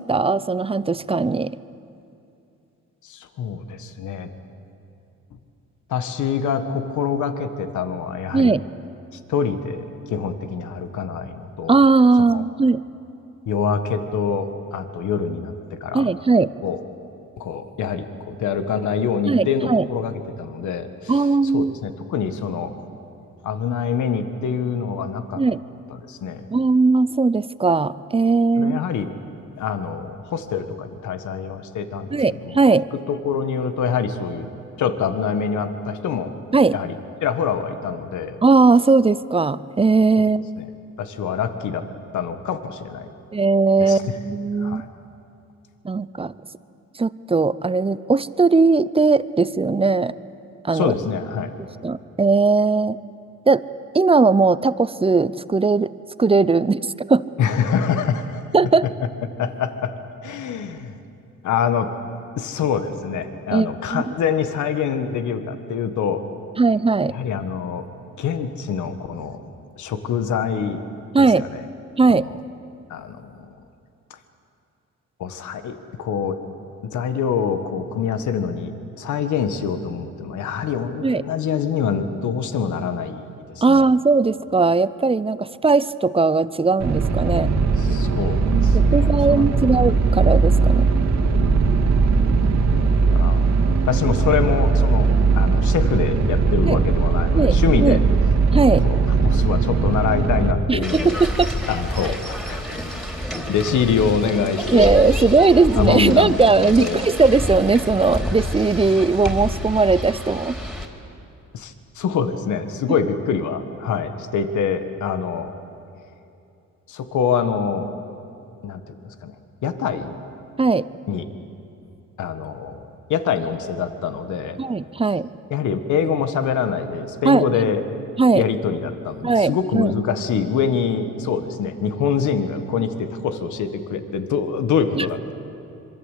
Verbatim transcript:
たその半年間に。そうですね。私が心がけてたのは、やはりはい。一人で基本的に歩かないのあと、そのあ、はい。夜明けと、あと夜になってかはい、らはい。を、こう、やはりこう出歩かないようにはい、っていうのをはい。心がけてたので、ああ、そうですね。特にその危ない目にっていうのはなかっはい。たですね。ああ、そうですか。ええ、ただやはり、あの、ホステルとかに滞在はしていたんですけどはい、はも、聞くい。ところによると、やはりそういうちょっと危ない目にあった人も、はい。やはりちらほらはいたので、ああ、そうですか。ええ、そうですね。私はラッキーだったのかもしれないえですね。え、はい。なんか、ちょっと、あれで、お一人でですよね。あの、そうですね。はい。ええ、じゃあ今はもうタコス作れる、作れるんですか？あの、そうですね。あの、え、完全に再現できるかっていうと、はいはい。やはりあの、現地のこの食材ではい。すかね。こはい。の、あの、こう、さいこう材料をこう組み合わせるのに再現しようと思っても、やはりはい。同じ味にはどうしてもならないですああ、ね。そうですか。やっぱりなんかスパイスとかが違うんですかね。そうですね。食材おそらく。も違うからですかね。私もそれもそのあのシェフでやってるはい。わけではないので、はい。趣味ではい。はい。このタコスはちょっと習いたいなっていうので、あの弟子入りをお願いしてえー、すごいですね。頼んなんかだんですけびっくりしたでしょうね。その弟子入りを申し込まれた人も。ど、そうですね、すごいびっくりは、はい、していて、あのそこはあのなんていうんですかね、屋台はい。にあの屋台のお店だったので、はい。はい。やはり英語も喋らないでスペイン語はい。ではい。やり取りだったので、はい。すごくはい。難しい上に、そうですね、日本人がここに来てタコスを教えてくれってどうどういうことだ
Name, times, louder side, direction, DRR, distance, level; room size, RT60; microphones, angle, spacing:
voice 1, 0.1-1.6 8.3-8.6 11.7-12.8 15.9-16.5 19.3-19.9 21.1-21.7 25.4-25.6 26.5-28.8 32.1-32.9 36.5-36.8 38.4-40.5 43.3-44.8 45.8-46.3 47.0-50.1 50.6-50.9 51.8-53.0 53.5-53.6 53.9-55.9 56.2-57.2 58.5-58.8 63.5-64.0 66.6-67.1 71.1-71.5 72.0-72.2 81.0-81.2 83.6-87.5 88.7-90.9 96.6-96.8 97.3-98.0 98.5-98.8 100.7-101.5 104.7-110.6 120.6-120.9 124.6-125.3 127.2-127.5 128.2-128.4 129.2-129.9 135.0-135.1, right 4 dB, 20° right, 16 dB, 0.7 m, -18 dB
voice 2, 3.0-4.3 5.9-8.6 9.3-11.8 12.3-12.4 13.5-15.5 15.8-16.1 16.6-16.8 17.4-22.7 23.4-25.4 26.1-26.5 28.6-29.1 29.6-32.1 32.4-32.6 32.9-34.5 34.8-36.3 36.7-38.4 40.2-40.3 40.6-40.7 41.0-41.9 42.1-43.1 43.8-44.0 44.6-44.9 50.7-51.5 57.4-58.4 58.8-58.9 59.4-61.0 61.4-61.9 62.4-66.2 67.1-67.9 68.2-69.4 69.8-70.8 71.2-71.6 72.1-72.4 72.9-73.5 75.2-76.4 76.9-83.3 83.6-83.9 87.8-89.7 91.3-91.7 93.1-93.4 93.8-95.1 95.4-98.0 98.7-101.2 101.7-105.2 105.8-107.0 111.5-115.5 116.9-117.9 118.6-119.4 119.6-120.1 121.1-121.3 122.2-124.6 125.5-127.8 128.4-135.3, left 7 dB, 75° left, 9 dB, 1.7 m, -25 dB
sound 1, 86.8-100.5, right 4 dB, 60° right, 2.4 m, -18 dB
sound 2, 100.8-110.9, equal, ahead, 4.0 m, -28 dB
26.0 x 23.5 x 8.4 m, 2.7 s
cardioid pair, 90°, 30 cm